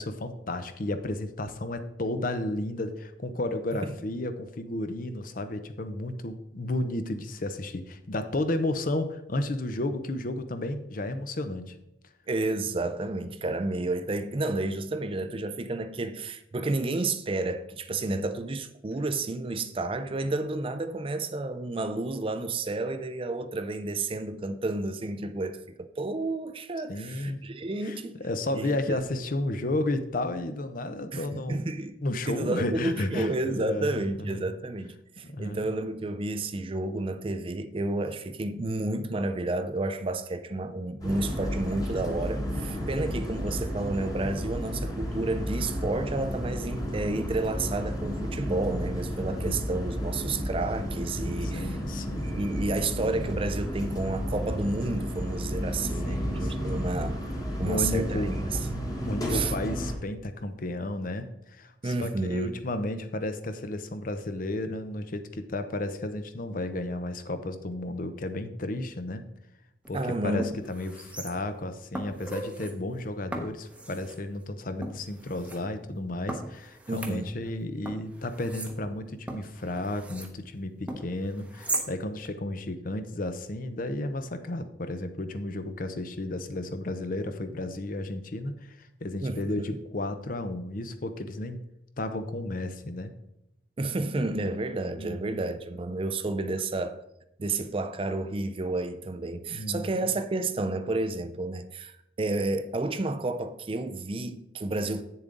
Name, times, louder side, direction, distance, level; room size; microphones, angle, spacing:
voice 1, 0.0-11.8 18.1-18.3 26.9-27.4 27.8-31.7 32.0-34.4 35.2-35.7 38.6-38.7 49.3-49.6 51.4-52.4 56.0-57.0 57.6-58.3 59.0-69.2 69.9-91.6 92.0-93.1 95.0-95.4 99.5-100.1, left 1 dB, 50° left, 0.7 m, -33 dB
voice 2, 12.3-28.2 28.5-29.0 31.1-32.0 32.3-51.8 52.2-57.2 57.6-58.6 59.3-59.5 61.8-62.6 69.9-70.6 76.9-77.3 89.2-89.8 93.8-97.0 97.4-105.0, right 2 dB, 30° right, 0.4 m, -31 dB
sound 1, 41.0-59.9, equal, 20° left, 1.4 m, -32 dB
sound 2, 69.8-70.0 70.4-71.6 71.9-72.7 73.3-74.2 74.8-75.6 76.3-77.6 77.9-80.3 80.9-81.9 82.2-82.3, right 2 dB, 5° right, 0.8 m, -38 dB
8.4 x 7.0 x 3.8 m
head